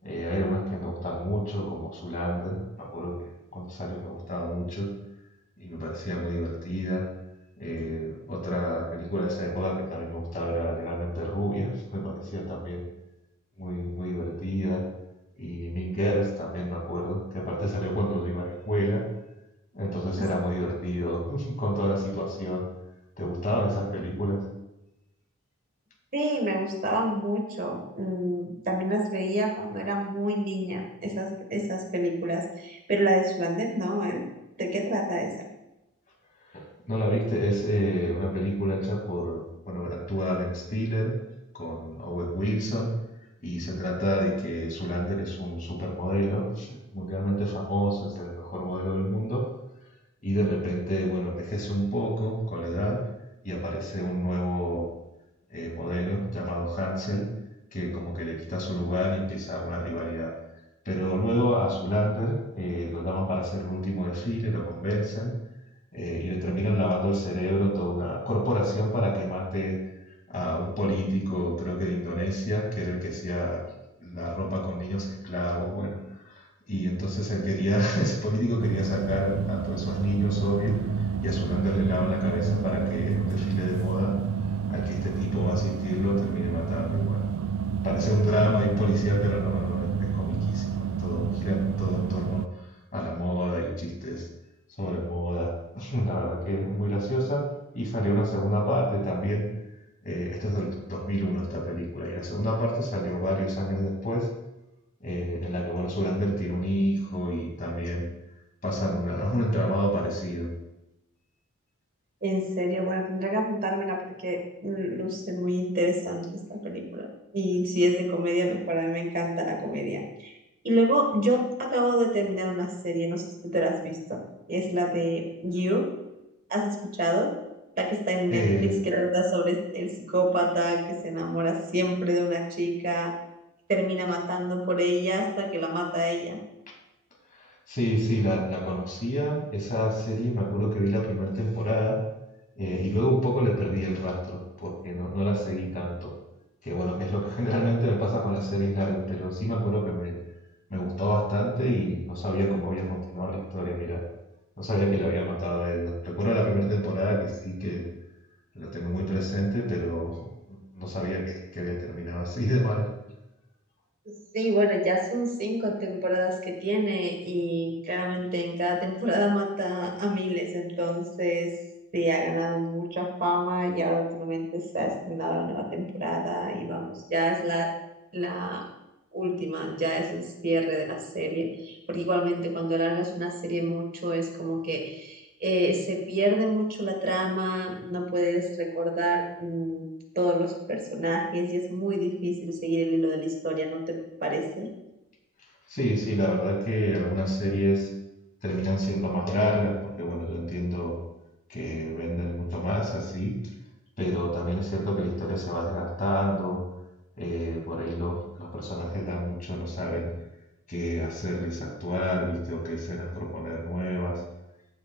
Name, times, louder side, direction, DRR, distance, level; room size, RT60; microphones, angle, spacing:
voice 1, 0.0-3.1 3.5-4.9 5.6-7.1 7.6-12.8 13.6-14.8 15.4-19.1 19.7-22.7 23.2-24.5 36.5-41.2 41.5-42.9 43.4-49.5 50.2-53.1 53.4-54.9 55.5-57.3 57.7-60.3 60.8-65.3 65.9-69.8 70.3-73.7 74.0-80.8 81.2-84.2 84.7-87.2 87.8-92.5 92.9-94.3 94.8-99.5 100.0-104.3 105.0-108.1 108.6-110.5 128.3-128.8 137.3-142.0 142.6-146.1 146.6-150.2 150.7-154.0 154.6-157.9 158.5-162.9 195.7-197.9 198.4-201.0 201.5-203.4 204.0-206.6 207.2-210.1 210.7-214.2, equal, 40° left, -1 dB, 2.6 m, -28 dB
voice 2, 26.1-34.2 34.6-35.3 112.2-116.2 116.5-117.1 117.3-120.3 120.6-124.2 124.5-125.9 126.5-127.3 127.8-133.1 133.7-136.4 164.0-171.5 171.9-177.7 178.1-178.6 179.1-189.9 190.1-193.8 194.2-194.7, equal, 45° right, 3 dB, 1.6 m, -27 dB
sound 1, 78.6-92.5, right 6 dB, 80° right, 0.4 m, -29 dB
15.5 x 6.8 x 2.4 m, 0.92 s
head